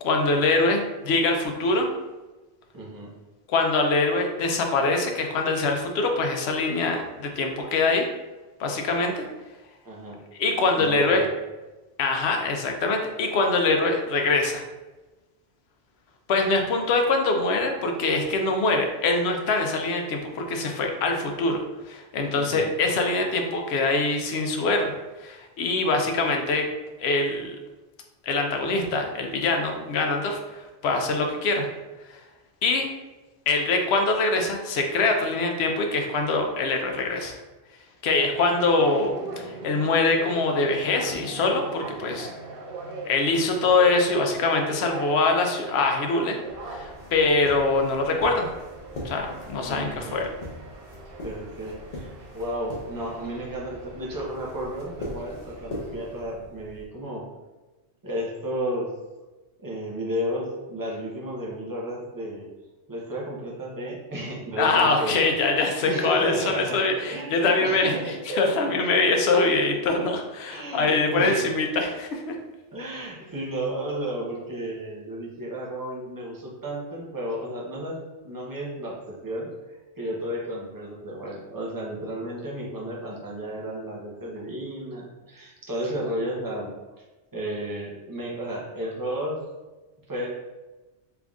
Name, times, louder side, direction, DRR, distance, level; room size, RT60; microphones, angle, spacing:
voice 1, 0.0-1.9 3.5-8.1 8.6-9.3 10.4-11.2 12.0-14.6 16.3-21.6 21.9-24.9 25.2-26.7 27.0-27.6 28.2-31.7 32.6-32.9 33.5-37.4 38.0-42.3 43.1-46.4 46.6-48.5 49.0-50.3 64.6-67.9 68.4-72.4, left 3 dB, 70° left, 3 dB, 0.8 m, -23 dB
voice 2, 2.7-3.1 9.8-10.2 10.8-11.3 22.3-22.7 49.6-50.3 51.2-57.3 58.0-58.9 59.6-62.5 62.9-65.3 65.9-66.8 67.1-68.4 70.5-71.5 72.7-78.0 78.2-79.5 80.0-87.0 87.3-89.4 90.1-90.3, right 1 dB, 25° right, -3 dB, 0.6 m, -33 dB
sound 1, 38.1-56.2, right 2 dB, 60° right, 0.8 m, -41 dB
sound 2, 46.4-56.9, left 1 dB, 40° left, 0.7 m, -41 dB
3.7 x 3.4 x 2.3 m, 1.2 s
omnidirectional pair, 1.1 m